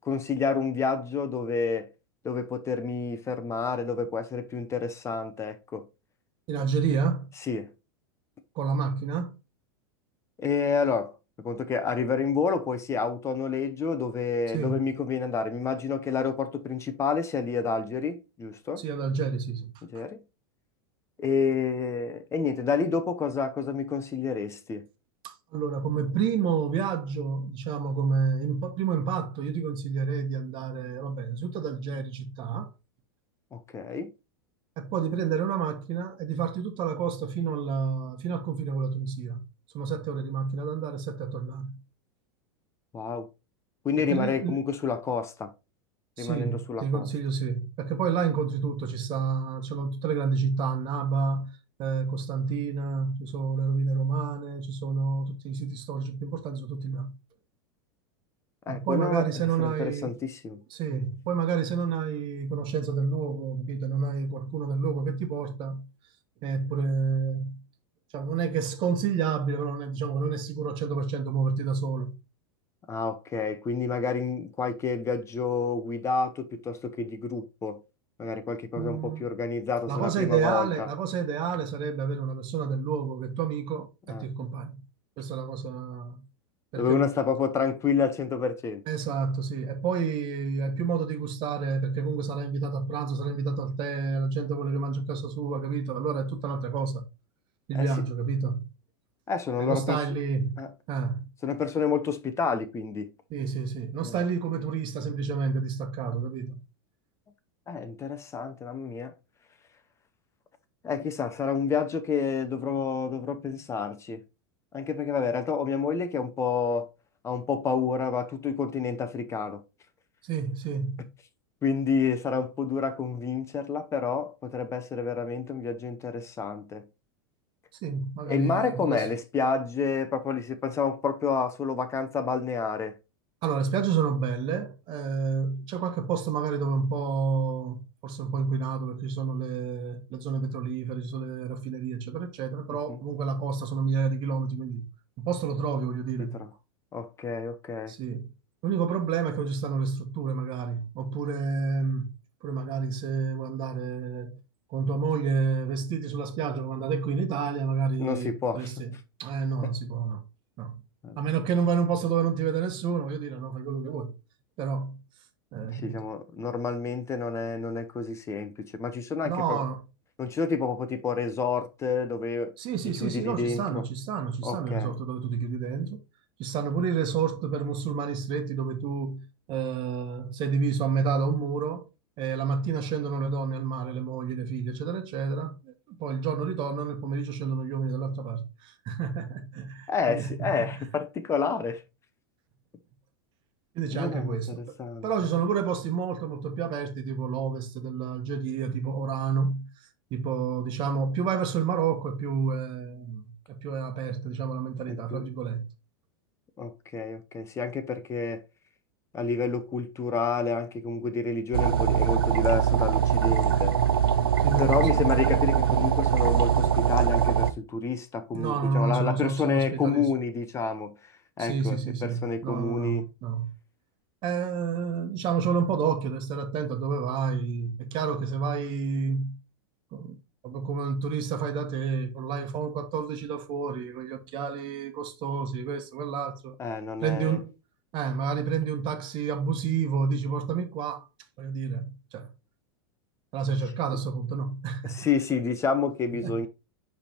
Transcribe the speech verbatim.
consigliare un viaggio dove, dove potermi fermare, dove può essere più interessante, ecco. In Algeria? Sì. Con la macchina? E allora, per conto che arrivare in volo, poi sì, auto a noleggio dove, dove Sì, mi conviene andare. Mi immagino che l'aeroporto principale sia lì ad Algeri, sì, giusto? ad Algeri, sì, sì. Algeri. E, e niente, da lì dopo cosa, cosa mi consiglieresti? Allora, come primo viaggio, diciamo come imp- primo impatto, io ti consiglierei di andare, va bene, innanzitutto ad Algeri città, Ok, e poi di prendere una macchina e di farti tutta la costa fino, alla- fino al confine con la Tunisia. Sono sette ore di macchina ad andare e sette a tornare. wow. Quindi Il- rimarrei il- comunque sulla costa, rimanendo Sì, sulla ti costa. consiglio sì, perché poi là incontri tutto, ci sta, ci sono tutte le grandi città, Annaba, eh, Costantina, ci sono le rovine romane, ci sono tutti i siti storici più importanti, sono tutti là. E Eh, poi quello magari deve se non essere hai, interessantissimo. sì, poi magari se non hai conoscenza del luogo, capito, non hai qualcuno del luogo che ti porta, è pure, cioè, non è che è sconsigliabile, però non è, diciamo, non è sicuro al cento per cento muoverti da solo. Ah, ok, quindi magari in qualche viaggio guidato piuttosto che di gruppo, magari qualche cosa un po' Mm, più organizzato La se è la cosa prima ideale, la volta. cosa ideale sarebbe avere una persona del luogo che è tuo amico e ti Eh, accompagna. Questa è la cosa, dove uno perché sta proprio tranquilla al cento per cento. esatto, sì. E poi hai più modo di gustare perché comunque sarai invitato a pranzo, sarai invitato al tè, la gente vuole che mangi a casa sua, capito? Allora è tutta un'altra cosa il Eh sì, viaggio, capito? eh, sono E non loro stai lì, perso- eh, eh, sono persone molto ospitali, quindi sì, sì, sì. Non stai eh, lì come turista semplicemente distaccato, capito? è interessante, mamma mia. Eh, chissà, sarà un viaggio che dovrò, dovrò pensarci. Anche perché, vabbè, in realtà ho mia moglie che è un po', ha un po' paura, va a tutto il continente africano. Sì, sì. Quindi sarà un po' dura convincerla, però potrebbe essere veramente un viaggio interessante. Sì, E il mare magari com'è? Le potresti... spiagge, proprio lì, se pensiamo proprio a solo vacanza balneare. Allora, le spiagge sono belle, eh, c'è qualche posto magari dove è un po', forse un po' inquinato perché ci sono le, le zone petrolifere, ci sono le raffinerie, eccetera, eccetera, però Mhm. comunque la costa sono migliaia di chilometri, quindi un posto lo trovi, voglio Sì, dire. però. Ok, ok. Sì. L'unico problema è che non ci stanno le strutture magari, oppure, oppure magari se vuoi andare con tua moglie vestiti sulla spiaggia come andate qui in Italia, Non si magari può. potresti... Eh no, non si può, no. No. A meno che non vai in un posto dove non ti vede nessuno, voglio dire, no, fai quello che vuoi. Però, eh, Sì, capito? diciamo, normalmente non è, non è così semplice, ma ci sono anche proprio, No, non ci sono tipo, proprio tipo resort dove sì, ti sì, sì, chiudi sì, lì no, ci stanno, ci dentro. stanno, ci stanno i Ok, resort dove tu ti chiudi dentro, ci stanno pure i resort per musulmani stretti dove tu eh, sei diviso a metà da un muro e la mattina scendono le donne al mare, le mogli, le figlie, eccetera, eccetera, poi il giorno ritornano e il pomeriggio scendono gli uomini dall'altra parte. eh sì, eh, è particolare. Quindi c'è No, anche no, questo. Però ci interessante. sono pure posti molto molto più aperti, tipo l'ovest dell'Algeria, tipo Orano, tipo, diciamo, più vai verso il Marocco e più, eh, e più è aperta, diciamo, la È mentalità, tra più... virgolette. Ok, ok, sì, anche perché a livello culturale, anche comunque di religione, è un po' di- è molto diverso dall'Occidente. Però mi Sì, sembra di sì. capire che comunque sono molto ospitali anche verso il turista, No, comunque, no, diciamo, no, la, la sono, sono, sono persone ospitalissimi. comuni, diciamo. Sì, sì, Ecco, le sì, sì. persone No, no, comuni. no, no. Eh, diciamo, ci vuole un po' d'occhio, devi stare attento a dove vai. È chiaro che se vai proprio come un turista fai da te, con l'iPhone quattordici da fuori, con gli occhiali costosi, questo, quell'altro, Eh, non prendi un, è... eh, magari prendi un taxi abusivo, dici portami qua, voglio dire, cioè, te la sei cercata a questo punto, no? Sì, sì, diciamo che bisogna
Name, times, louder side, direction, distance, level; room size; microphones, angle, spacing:
voice 1, 0.0-1.9 2.2-5.9 7.5-7.7 10.4-18.8 19.9-20.2 21.2-24.9 33.5-34.1 42.9-43.3 43.8-45.5 46.2-47.1 58.7-60.6 60.9-61.0 72.9-77.8 78.2-80.9 84.1-84.3 86.8-88.8 97.7-98.1 99.3-100.0 100.6-100.7 101.4-103.1 104.0-104.1 107.7-109.1 110.8-114.2 114.7-116.9 117.2-119.6 121.6-126.9 128.3-132.9 142.9-143.0 146.2-146.5 146.9-147.9 158.0-158.8 159.6-159.7 161.0-161.2 165.7-169.6 170.2-172.6 173.0-173.8 174.4-174.9 189.9-191.8 193.9-195.1 204.9-205.3 206.6-208.4 209.1-213.8 214.6-221.1 221.4-223.1 236.6-237.4 244.8-246.5, left 5 dB, 25° left, 0.6 m, -29 dB
voice 2, 6.5-7.3 8.5-9.3 14.5-14.9 18.8-20.0 25.2-32.7 34.8-39.4 39.7-41.8 44.0-44.6 46.2-51.5 51.8-57.1 58.7-60.1 60.7-65.9 66.4-67.6 68.1-72.2 78.8-79.3 79.9-84.8 85.2-86.2 86.7-87.1 88.9-97.1 97.7-98.6 99.6-101.3 103.3-106.6 120.2-121.1 127.8-129.1 133.4-144.9 145.2-146.4 147.9-148.3 148.6-152.1 152.4-154.4 154.7-158.9 159.2-160.2 160.6-160.8 161.2-164.1 164.6-165.0 165.5-166.0 169.2-169.8 172.6-176.0 176.4-181.8 182.2-190.3 190.6-190.9 193.7-194.7 195.0-199.7 200.1-205.7 214.4-215.0 218.3-220.1 221.4-223.5 224.2-229.4 229.9-230.2 230.4-236.5 237.0-237.5 237.9-241.1 241.4-242.3 243.3-245.1 246.2-246.5, right 6 dB, 45° right, 1.2 m, -29 dB
sound 1, 211.5-217.5, right 9 dB, 85° right, 0.4 m, -22 dB
10.0 x 3.4 x 2.9 m
hypercardioid pair, 95°, 12 cm